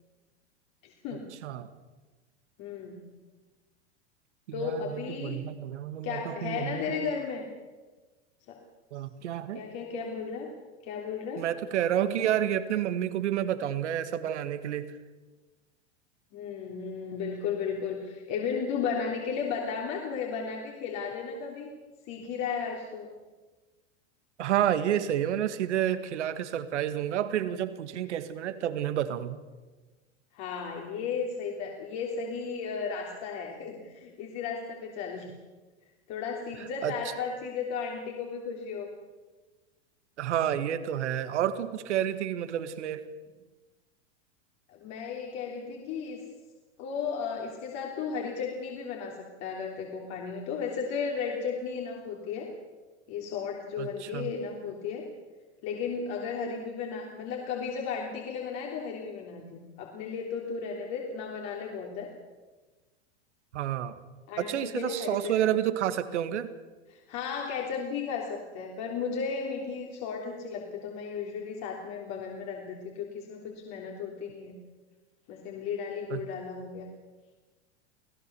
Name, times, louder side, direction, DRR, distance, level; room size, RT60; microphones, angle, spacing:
voice 1, 0.8-1.3 2.6-3.0 4.5-5.4 6.0-7.5 8.5-8.6 9.5-10.5 10.8-11.5 12.2-12.3 16.3-21.7 22.0-23.1 30.3-35.3 36.1-38.9 44.7-46.3 46.8-52.5 53.1-55.1 55.6-62.1 64.3-65.6 66.9-74.6 75.3-76.9, left 6 dB, 50° left, 0 dB, 3.4 m, -35 dB
voice 2, 4.5-6.8 8.9-9.7 11.4-15.0 24.4-29.4 36.8-36.9 40.2-43.0 53.8-54.3 63.5-64.0 64.4-66.5 76.1-76.2, right 10 dB, 75° right, 11 dB, 1.8 m, -30 dB
26.5 x 16.5 x 6.9 m, 1.3 s
hypercardioid pair, 105°, 35 cm